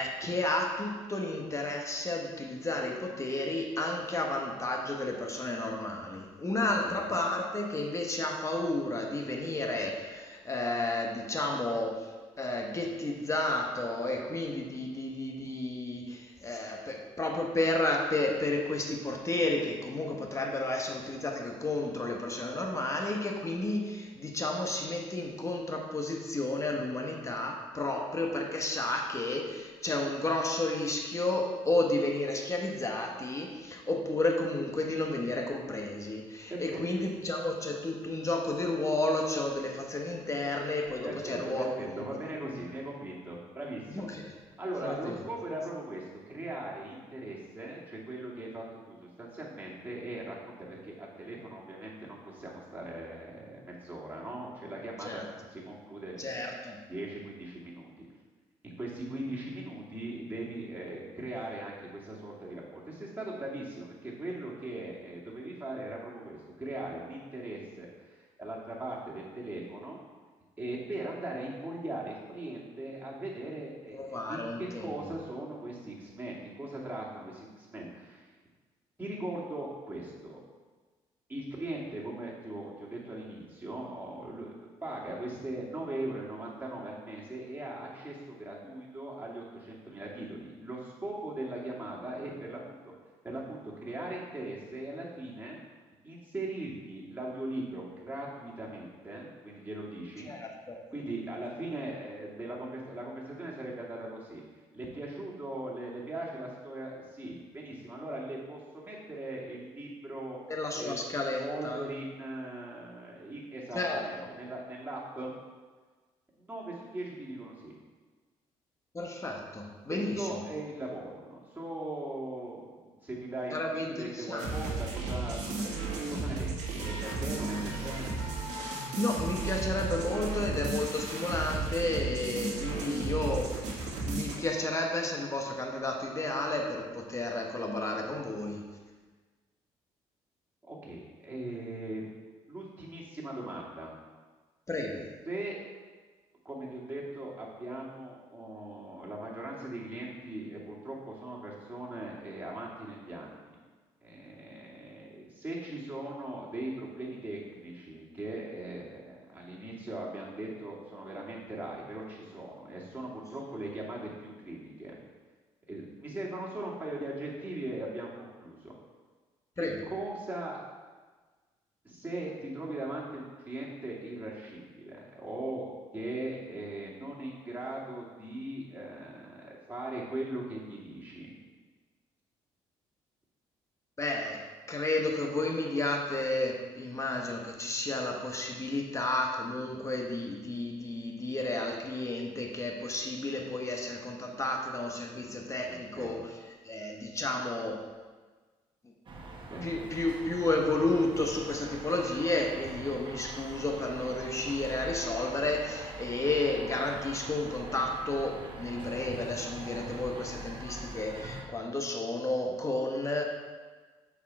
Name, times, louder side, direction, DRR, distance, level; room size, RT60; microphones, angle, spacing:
voice 1, 0.0-12.1 12.4-42.0 43.9-44.3 44.8-45.2 55.0-55.2 56.2-56.8 73.9-74.9 100.3-100.8 110.5-111.9 113.7-114.3 118.9-120.4 123.5-124.6 125.7-126.2 126.8-127.0 128.9-138.6 144.7-145.1 169.6-169.8 184.0-184.4 184.7-196.3 196.6-197.8 199.6-213.2, left 2 dB, 25° left, 1 dB, 1.5 m, -32 dB
voice 2, 6.6-7.0 36.5-36.8 41.0-44.1 44.6-56.3 56.9-58.1 58.6-70.0 70.6-78.3 79.0-80.4 81.3-84.5 84.8-92.9 93.2-95.6 96.0-100.3 100.9-104.4 104.7-110.4 110.7-115.3 116.4-117.7 119.9-125.6 126.1-128.1 140.7-142.1 142.5-143.9 145.2-145.6 146.4-153.4 154.0-165.0 165.7-168.7 169.6-170.6 171.8-181.3 195.6-196.1 199.5-199.9, right 1 dB, 15° right, -5 dB, 2.4 m, -40 dB
sound 1, 124.4-134.3, right 3 dB, 80° right, 1.9 m, -34 dB
sound 2, 199.1-211.4, right 2 dB, 45° right, 1.4 m, -43 dB
6.8 x 4.9 x 4.8 m, 1.4 s
supercardioid pair, 70°, 12 cm